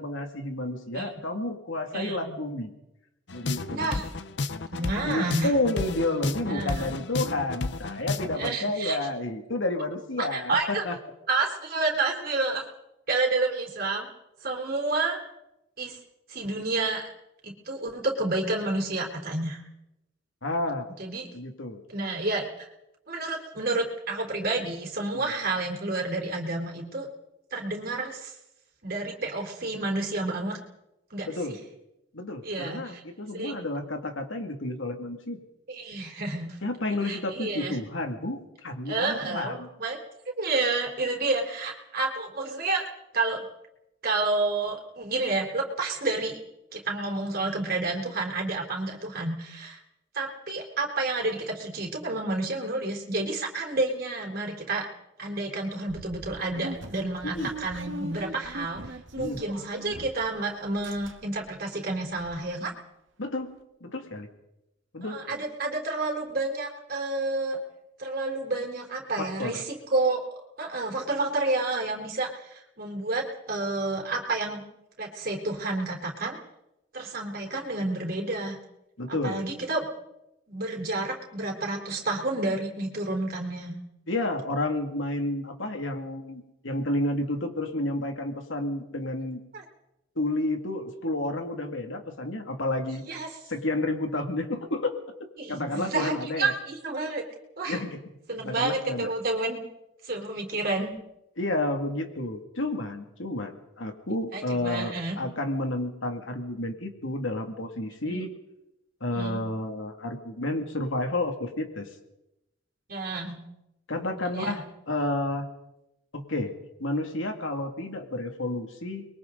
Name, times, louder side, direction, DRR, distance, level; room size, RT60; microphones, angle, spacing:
voice 1, 0.0-2.7 3.3-3.9 5.0-11.0 20.4-20.9 21.3-21.8 25.1-25.2 31.3-31.5 32.1-35.4 36.6-39.7 57.2-57.5 59.2-59.4 63.2-63.5 63.8-64.3 64.9-65.2 69.2-69.6 79.0-79.4 84.1-89.4 90.2-93.0 93.5-94.9 95.2-96.5 97.6-98.0 98.4-99.1 101.4-108.3 109.0-111.9 113.9-115.4 116.1-116.5 116.8-119.0, left 2 dB, 80° left, 4 dB, 2.4 m, -30 dB
sound 1, 3.3-8.5, left 3 dB, 60° left, 0.7 m, -32 dB
voice 2, 3.7-4.1 4.7-5.5 6.5-6.9 8.4-9.0 10.2-10.8 11.3-12.7 13.1-14.1 14.4-15.2 15.8-16.0 16.3-17.0 17.4-19.6 21.0-21.3 21.9-22.7 23.1-27.1 27.5-28.3 28.8-30.6 31.1-31.6 32.4-33.0 33.3-33.5 35.7-36.6 37.0-37.8 38.9-40.0 40.3-42.9 43.1-43.4 44.0-46.4 46.7-49.8 50.1-54.9 55.2-62.7 65.0-67.6 68.0-74.6 75.0-76.4 76.9-78.6 79.1-79.9 80.5-83.8 89.5-89.6 92.9-93.3 95.4-97.2 97.6-97.8 98.3-99.6 100.0-101.0 104.3-105.2 108.1-108.2 109.1-109.4 112.9-113.4 114.3-114.6, right 2 dB, 45° right, 1 dB, 4.0 m, -30 dB
sound 2, 55.9-60.4 60.6-61.5 61.9-62.0 62.2-62.4, right 1 dB, 70° right, 1.7 m, -41 dB
30.0 x 22.5 x 4.0 m, 0.90 s
head